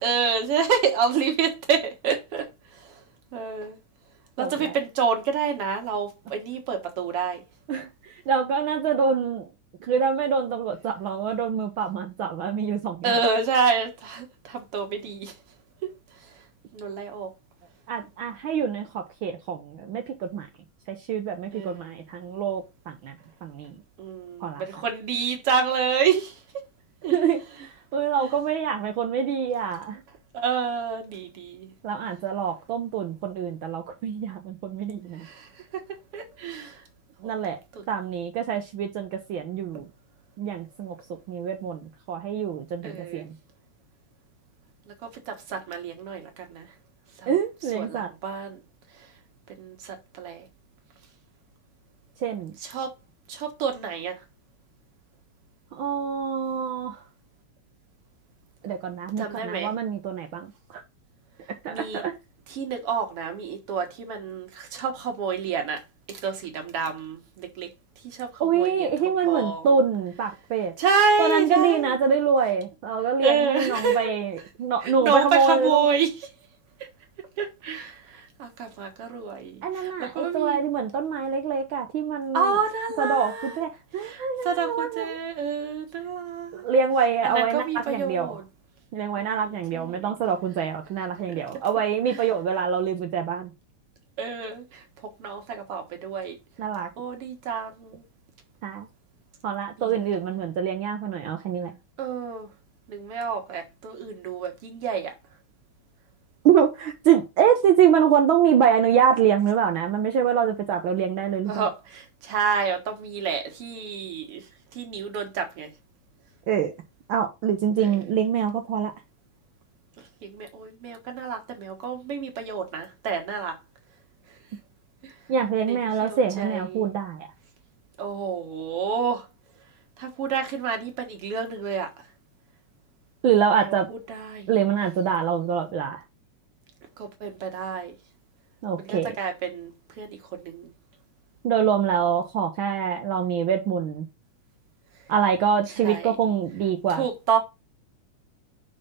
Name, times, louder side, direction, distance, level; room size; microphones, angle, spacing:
voice 1, 0.0-2.5 3.3-3.8 4.4-7.4 13.0-15.3 15.8-15.9 16.7-17.3 21.5-21.9 24.0-26.3 27.0-27.2 28.2-28.3 30.3-31.7 35.2-35.5 36.1-36.8 37.8-37.9 42.8-43.2 45.3-46.7 47.2-47.4 47.7-48.6 49.6-50.5 52.6-52.9 53.3-54.2 59.2-59.7 61.7-62.0 62.5-65.8 66.1-67.7 68.0-69.7 70.8-72.0 73.2-74.0 74.8-76.1 77.4-80.6 82.3-83.6 84.0-86.7 87.2-88.4 89.2-89.5 89.7-90.0 91.5-91.6 92.1-92.2 94.2-94.8 95.2-96.4 97.0-98.0 99.8-99.9 102.0-102.5 102.9-105.1 111.5-114.4 114.8-115.7 120.2-123.5 125.0-125.1 125.6-125.8 126.0-126.9 128.0-129.3 130.0-131.9 133.6-133.7 134.1-134.5 137.0-138.0 138.9-139.7 140.0-140.7 145.8-146.1 147.0-147.4, right 6 dB, 55° right, 2.2 m, -28 dB
voice 2, 4.4-4.7 7.7-9.5 9.8-13.1 17.9-20.5 20.9-23.2 23.4-23.7 24.4-24.7 27.1-30.0 31.8-35.3 37.2-37.6 37.9-39.8 40.4-40.9 41.3-43.3 47.3-48.1 52.2-52.5 55.7-57.0 58.6-60.5 60.7-60.8 61.6-62.1 68.4-70.7 71.2-75.9 79.6-82.6 83.0-85.2 86.5-88.4 88.9-93.5 96.6-96.9 98.6-98.9 99.4-101.7 106.4-111.7 116.5-116.7 117.1-118.9 125.3-127.3 133.2-133.9 134.5-136.0 138.6-139.2 141.4-144.1 145.1-147.0, right 7 dB, 75° right, 1.1 m, -25 dB
5.6 x 5.3 x 5.3 m
omnidirectional pair, 3.3 m